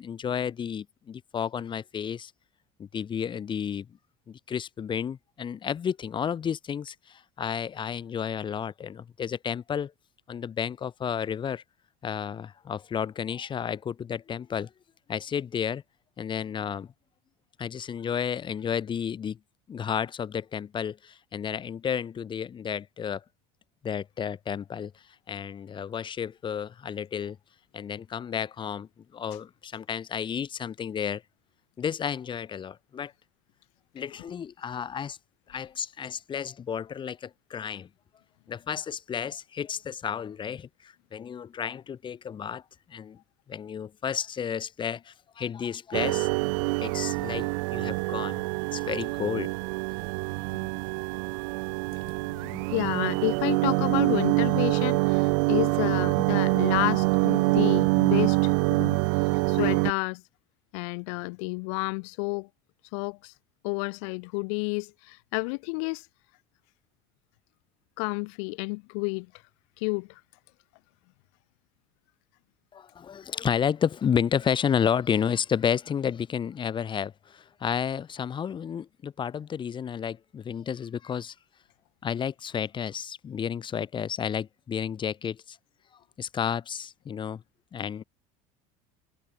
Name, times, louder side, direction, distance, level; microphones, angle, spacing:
voice 1, 0.0-2.3 2.8-3.9 4.3-9.9 10.3-11.6 12.0-14.7 15.1-15.8 16.2-16.9 17.6-19.4 19.7-23.2 23.8-24.9 25.3-27.4 27.7-31.2 31.8-33.1 33.9-35.2 35.5-37.9 38.5-42.6 42.9-43.2 43.5-46.3 46.8-48.4 48.7-49.5 72.7-81.3 82.0-85.6 86.2-87.4 87.7-88.0, left 8 dB, 30° left, 4.7 m, -31 dB
sound 1, 45.9-59.9, right 31 dB, 80° right, 2.3 m, -25 dB
voice 2, 51.9-60.2 60.7-62.5 62.9-63.3 63.6-66.1 68.0-69.3 69.8-70.2, left 36 dB, 80° left, 1.6 m, -31 dB
cardioid pair, 135°, 16 cm